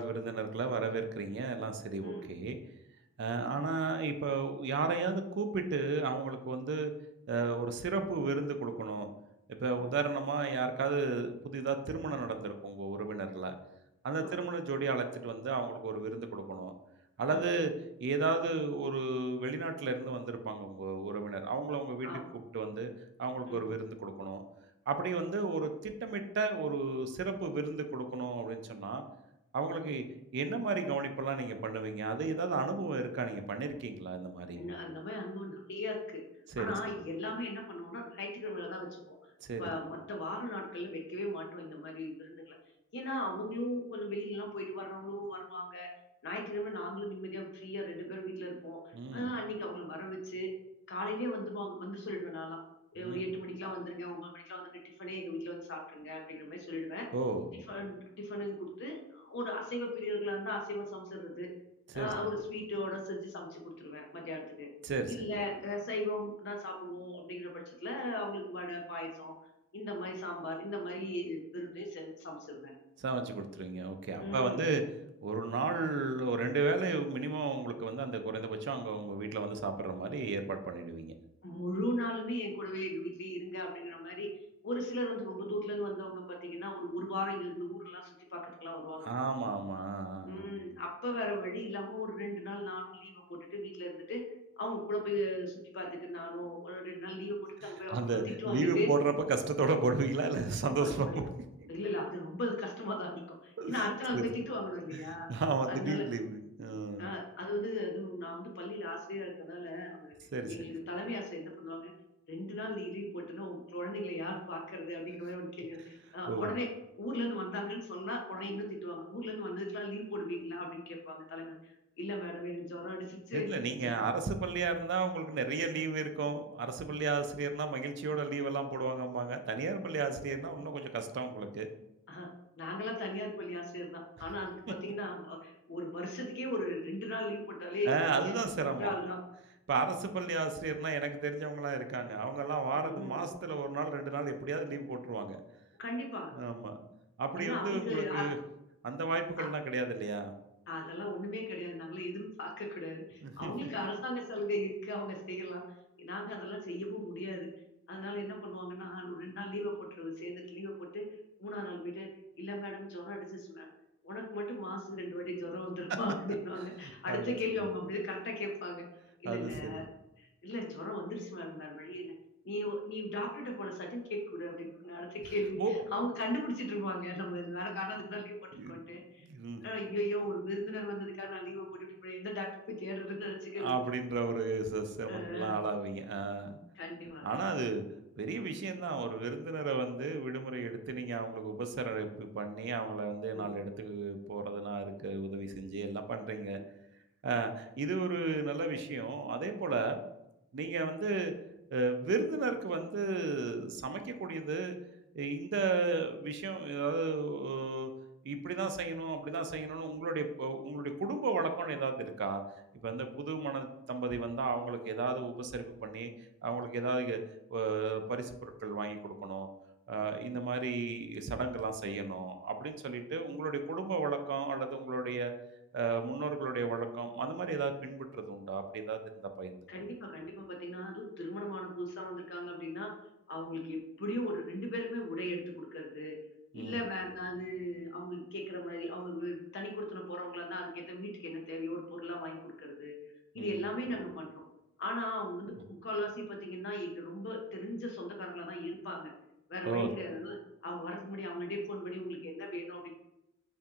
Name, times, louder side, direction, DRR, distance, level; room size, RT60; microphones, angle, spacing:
voice 1, 0.0-2.6 3.2-6.9 7.3-9.1 9.5-13.6 14.0-16.7 17.2-17.7 18.0-22.1 22.5-22.9 23.2-24.4 24.9-29.0 29.5-30.0 30.3-34.6 36.5-36.7 39.4-39.7 48.9-49.3 53.0-53.2 57.1-57.5 61.9-62.1 64.8-65.3 73.0-74.8 75.2-81.1 89.0-90.4 97.9-101.2 101.6-101.7 103.6-103.8 104.1-104.2 104.9-105.0 105.3-107.1 110.3-110.5 116.3-116.5 123.3-131.7 137.9-138.9 139.7-145.4 146.3-146.8 147.2-148.4 148.8-150.3 153.2-153.7 166.8-167.3 169.2-169.8 175.6-175.8 178.5-178.8 179.2-179.6 183.6-186.6 187.2-187.8 188.2-196.6 197.2-200.0 200.5-201.3 201.7-204.8 205.1-207.9 208.2-212.4 212.8-216.1 216.4-217.2 217.5-219.5 219.9-225.3 225.7-229.0 229.4-229.5 236.5-236.8 243.4-243.6 249.7-249.9, right 4 dB, 60° right, 8 dB, 0.4 m, -34 dB
voice 2, 34.6-36.2 36.6-39.2 39.6-42.5 42.9-45.9 46.2-50.6 50.9-52.6 52.9-54.7 55.0-57.1 57.5-61.5 61.9-64.7 65.1-69.3 69.7-72.7 74.2-74.7 81.4-84.3 84.6-89.1 89.8-89.9 90.3-94.2 94.6-98.0 98.4-98.9 100.8-101.2 101.7-105.3 105.7-106.1 107.0-110.1 110.5-111.9 112.3-116.7 117.0-123.5 123.8-123.9 132.1-132.3 132.6-138.4 138.8-139.2 142.7-143.2 145.8-146.3 147.4-148.3 149.4-149.5 150.7-155.6 156.0-157.5 157.9-161.0 161.4-162.1 162.4-163.7 164.0-168.9 169.2-169.8 170.2-172.1 172.4-178.4 178.7-179.2 179.6-183.9 185.1-185.6 186.8-187.6 193.3-193.5 229.7-232.9 233.3-236.2 236.5-243.0 243.3-244.4 244.8-249.1 249.5-250.4 250.6-252.9, left 1 dB, 60° left, 1 dB, 0.6 m, -38 dB
5.4 x 2.6 x 2.4 m, 0.84 s
head